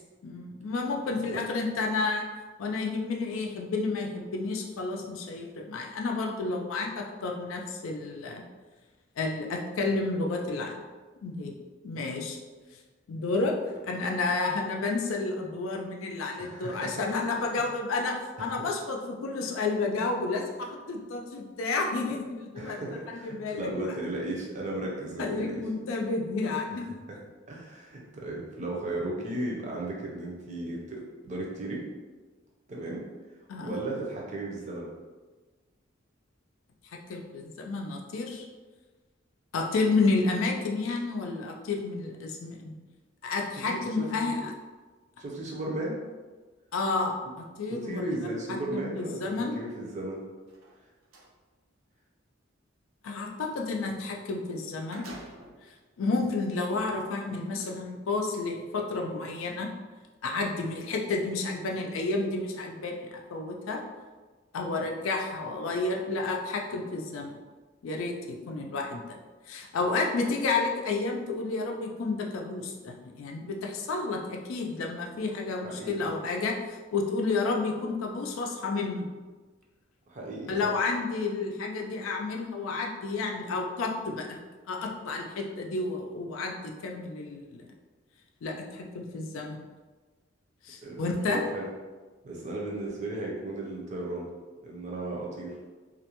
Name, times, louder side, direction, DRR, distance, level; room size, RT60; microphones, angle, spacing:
voice 1, 0.2-2.2 2.6-8.4 9.2-10.7 11.2-11.5 11.8-12.4 13.1-13.6 13.9-22.8 23.1-23.9 25.2-26.9 33.5-33.8 36.9-38.5 39.5-42.7 43.2-44.5 46.7-48.2 48.5-49.6 53.0-55.0 56.0-59.7 60.2-63.8 64.5-67.4 67.8-69.2 69.5-79.1 80.5-84.4 84.7-87.7 88.4-89.6 90.6-91.4, left 3 dB, 80° left, 1 dB, 0.4 m, -31 dB
voice 2, 16.4-17.1 17.4-17.5 18.4-18.7 19.4-19.5 22.5-25.6 26.7-27.2 27.5-31.8 32.7-33.0 33.6-34.9 43.6-44.5 45.2-46.0 47.7-50.2 75.6-76.1 80.1-80.7 90.8-91.7 92.2-94.3 94.6-95.5, right 2 dB, 35° right, -3 dB, 0.5 m, -35 dB
sound 1, 50.4-51.3 54.2-54.3 54.6-55.7 56.4-56.5 57.4-57.6, right 2 dB, 80° right, 0.5 m, -48 dB
2.4 x 2.1 x 2.8 m, 1.3 s
head